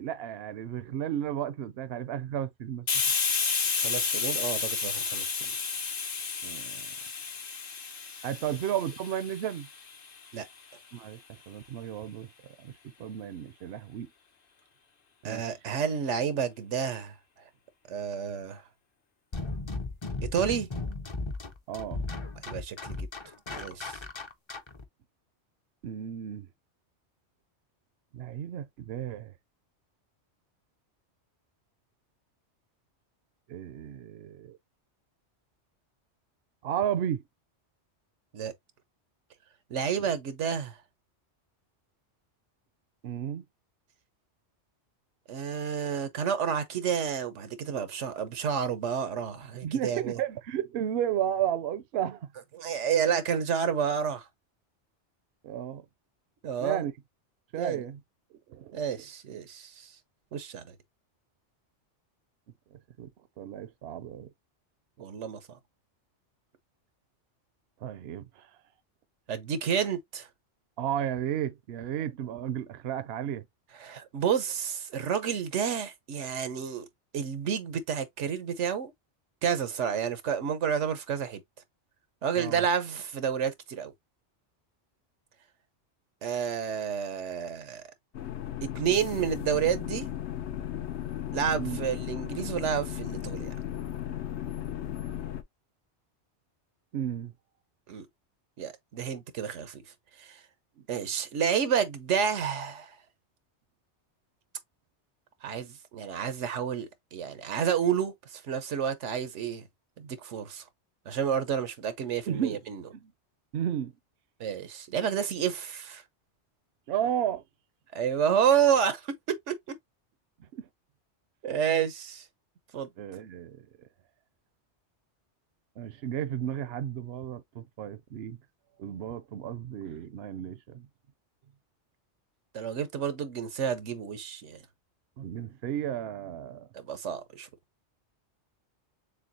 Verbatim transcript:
لا يعني في خلال الوقت اللي قلت لك عليه، في اخر خمس سنين مثلا. خمس سنين اه اعتقد في اخر خمس سنين. انت قلت لي هو من توب ناين نيشن؟ لا معلش عشان أنا دماغي برضه مش في التوب ناين نيشن. لهوي. آه هل لعيبك ده آه ايطالي؟ اه يبقى شكلي جبته. ماشي. امم لعيبك ده آه، عربي؟ لا. لعيبك ده امم آه كان اقرع كده وبعد كده بقى بشع... بشعره بقى اقرع كده يعني. ازاي بقى على القشة؟ يا لا كان شعره بقى اقرع. اه اه يعني يعني شايف. ايش ايش وش علي. شكلك تختار لعيب صعب أوي. والله ما صعب. طيب. اديك هنت. اه يا ريت يا ريت تبقى راجل اخلاقك عالية. بص الراجل ده يعني البيك بتاع الكارير بتاعه كذا الصراحة يعني في ك... ممكن يعتبر في كذا حتة. الراجل ده اه لعب في دوريات كتير قوي. آه... اتنين من الدوريات دي لعب في الانجليز ولعب في الايطالي يعني. امم مم. يعني ده هنت كده خفيف. ايش لعيبك ده عايز يعني عايز احاول يعني عايز اقوله بس في نفس الوقت عايز ايه اديك فرصة عشان برضه انا مش متأكد مية في المية منه. ماشي لعيبك ده سي اف. اه ايوه هو. ايش اتفضل. آه، مش جاي في دماغي حد بره التوب فايف ليج، بره التوب قصدي ناين نيشن. انت لو جبت برضه الجنسية هتجيب وش يعني الجنسية. تبقى صعب شوية.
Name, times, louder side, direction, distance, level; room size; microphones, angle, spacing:
voice 1, 0.0-2.9 6.4-6.9 8.2-9.7 10.9-11.2 11.5-12.3 12.6-12.7 13.0-14.1 15.2-15.4 21.7-22.0 25.8-26.5 28.1-29.3 33.5-34.6 36.6-37.2 43.0-43.4 49.6-52.3 55.4-55.8 56.6-56.9 57.5-58.0 58.5-58.8 63.0-63.1 63.4-64.3 67.8-68.5 70.8-73.4 82.4-82.6 91.6-91.8 96.9-97.3 112.3-112.6 113.0-113.1 113.5-113.9 116.9-117.4 120.5-120.7 123.0-123.7 125.8-128.4 128.8-130.9 135.2-136.7, right 10 dB, 70° right, 0.8 m, -33 dB
Hiss, 2.9-10.3, left 5 dB, 55° left, 1.0 m, -31 dB
voice 2, 3.7-5.5 10.3-10.5 15.2-17.1 17.9-18.6 20.2-20.7 22.5-23.1 23.5-24.0 38.3-38.5 39.7-40.8 45.3-50.2 52.5-54.3 56.4-56.9 57.5-57.9 58.7-59.9 60.3-60.7 65.0-65.6 69.3-70.3 73.8-76.9 77.1-78.9 79.4-81.4 82.2-83.9 86.2-87.8 88.6-90.1 91.3-93.6 97.9-98.1 98.6-99.8 100.2-100.4 100.9-103.0 105.4-109.7 110.0-110.6 111.1-112.8 114.4-116.0 117.9-119.6 121.4-122.3 122.7-122.9 132.5-134.6 136.7-137.5, right 8 dB, 90° right, 1.2 m, -30 dB
sound 1, 19.3-24.8, left 3 dB, 30° left, 0.6 m, -36 dB
sound 2, 88.1-95.4, left 11 dB, 75° left, 1.0 m, -36 dB
6.8 x 2.3 x 2.7 m
omnidirectional pair, 1.2 m